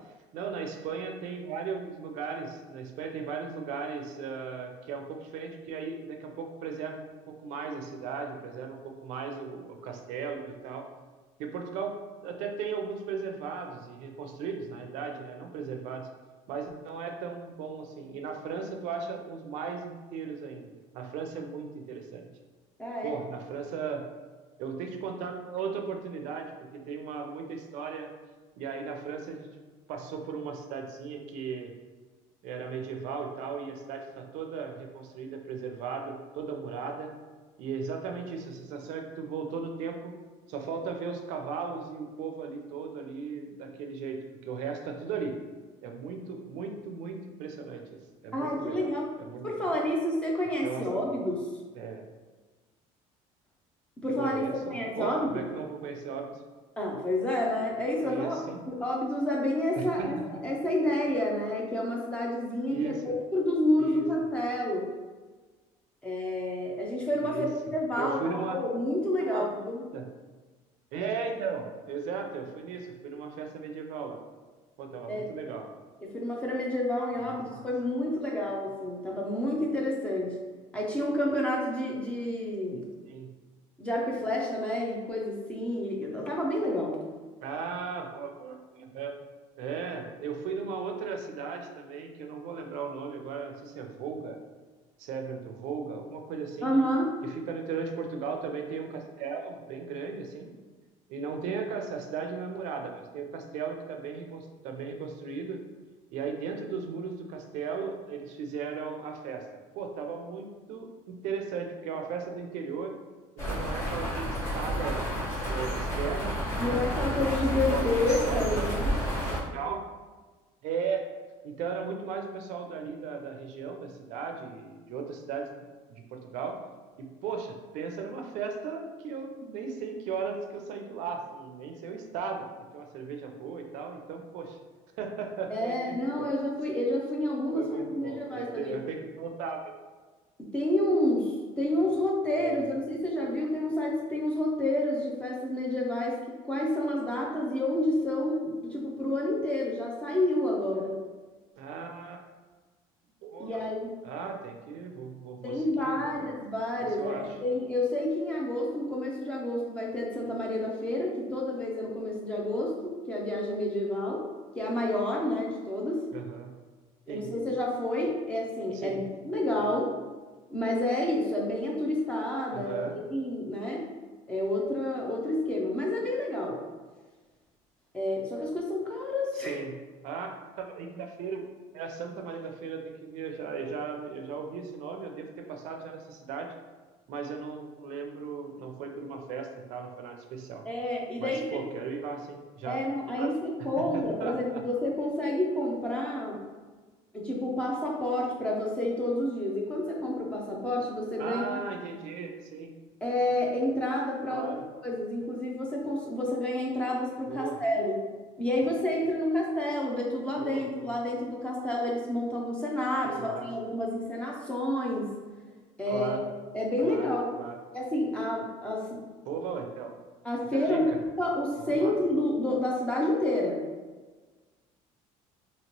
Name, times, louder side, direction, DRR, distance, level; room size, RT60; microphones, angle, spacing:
voice 1, 0.3-10.9 11.4-16.1 16.5-22.3 23.0-24.1 24.6-28.1 28.6-29.5 29.9-31.7 32.4-37.1 37.6-40.1 40.5-45.4 45.8-47.8 48.2-48.9 49.2-49.5 50.6-51.1 51.7-52.0 54.2-56.4 58.0-58.7 59.8-60.5 62.7-63.1 63.8-64.0 67.2-67.5 68.0-68.6 69.3-69.5 69.9-70.1 70.9-74.2 74.8-75.7 77.2-77.7 83.0-83.3 87.4-89.1 89.6-94.4 95.0-96.7 97.2-100.5 101.1-105.6 106.1-109.5 109.8-113.0 113.4-117.3 117.7-118.0 118.3-119.0 119.3-119.9 120.6-121.1 121.4-125.5 125.9-126.6 127.0-132.5 132.7-134.6 135.0-136.3 137.5-139.7 142.3-142.8 143.2-143.3 151.6-152.2 153.2-153.6 154.0-156.3 156.8-157.4 166.1-166.5 167.1-167.3 168.7-169.0 169.6-169.7 172.5-173.0 179.3-179.8 180.0-181.5 181.7-186.5 187.1-190.6 191.2-192.8 193.2-193.3 193.6-193.7 193.9-194.6 201.2-202.7 203.1-203.2 204.3-204.7 207.3-207.6 210.4-210.9 213.0-213.5 215.9-216.2 216.8-217.1 217.4-217.6 219.3-219.9 220.5-221.0 221.6-222.0, right 5 dB, 70° right, 4 dB, 0.5 m, -37 dB
voice 2, 22.8-23.1 48.3-49.1 49.4-51.4 54.0-55.4 56.8-58.4 58.7-60.2 60.4-64.9 66.0-69.8 75.1-75.3 76.0-80.4 80.7-82.9 83.8-87.0 96.6-97.1 116.6-118.9 135.5-138.7 140.4-146.2 146.4-151.0 153.4-153.9 155.4-164.2 164.5-166.0 167.1-169.9 170.5-173.9 174.3-176.6 177.9-179.6 190.7-191.5 192.7-196.4 197.1-201.6 203.0-204.5 204.8-208.0 208.4-215.1 215.8-216.2 216.5-217.3 217.7-219.0 220.2-220.9 221.2-223.6, left 1 dB, 10° left, -2 dB, 0.5 m, -29 dB
sound 1, 113.4-119.4, equal, 60° left, 1.3 m, -31 dB
2.9 x 2.8 x 2.9 m, 1.3 s
cardioid pair, 165°, 13 cm